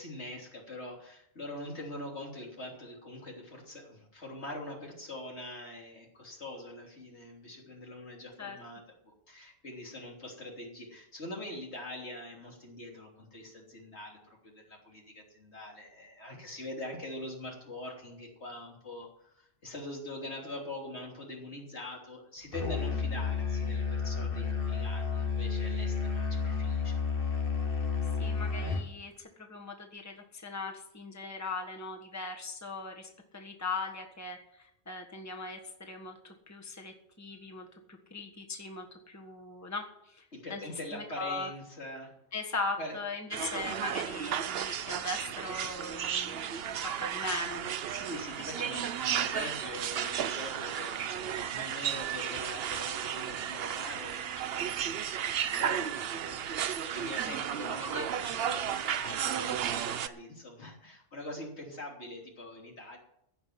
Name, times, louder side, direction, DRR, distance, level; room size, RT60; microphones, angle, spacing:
voice 1, 0.0-27.0 40.3-42.1 42.8-43.0 47.9-63.0, left 1 dB, 75° left, -1 dB, 3.6 m, -43 dB
Musical instrument, 22.5-28.9, left 5 dB, 55° left, 1.5 m, -31 dB
voice 2, 28.2-40.6 40.9-41.5 42.3-47.6 57.2-57.4, left 3 dB, 15° left, 2 dB, 1.5 m, -40 dB
sound 1, 43.3-60.1, right 9 dB, 65° right, 0.9 m, -34 dB
16.0 x 5.9 x 9.6 m, 0.76 s
omnidirectional pair, 1.2 m